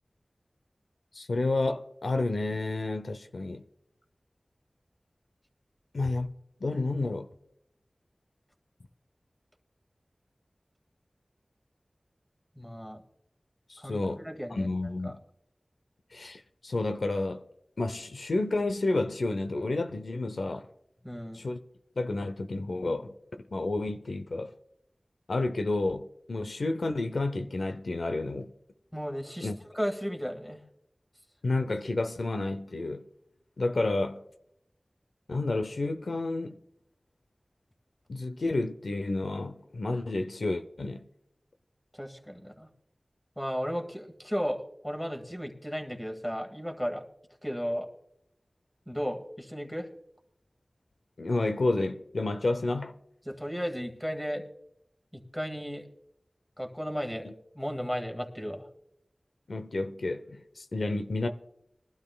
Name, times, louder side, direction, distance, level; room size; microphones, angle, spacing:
voice 1, 1.1-3.6 5.9-6.3 6.6-7.3 13.7-14.2 14.5-15.2 16.1-17.4 17.8-20.6 21.3-21.6 22.0-23.1 23.5-24.5 25.3-28.5 29.4-29.5 31.4-33.0 33.6-34.2 35.3-36.6 38.1-41.0 51.2-52.9 57.2-57.3 59.5-61.3, left 2 dB, 90° left, 0.7 m, -30 dB
voice 2, 12.6-13.0 13.8-14.7 15.0-15.1 21.0-21.4 28.9-29.5 29.7-30.6 41.9-42.7 43.4-47.0 47.4-47.9 48.9-49.9 53.3-54.5 55.1-55.9 56.6-58.7, equal, 5° left, 1.9 m, -34 dB
21.5 x 12.0 x 2.3 m
wide cardioid pair, 45°, 0 cm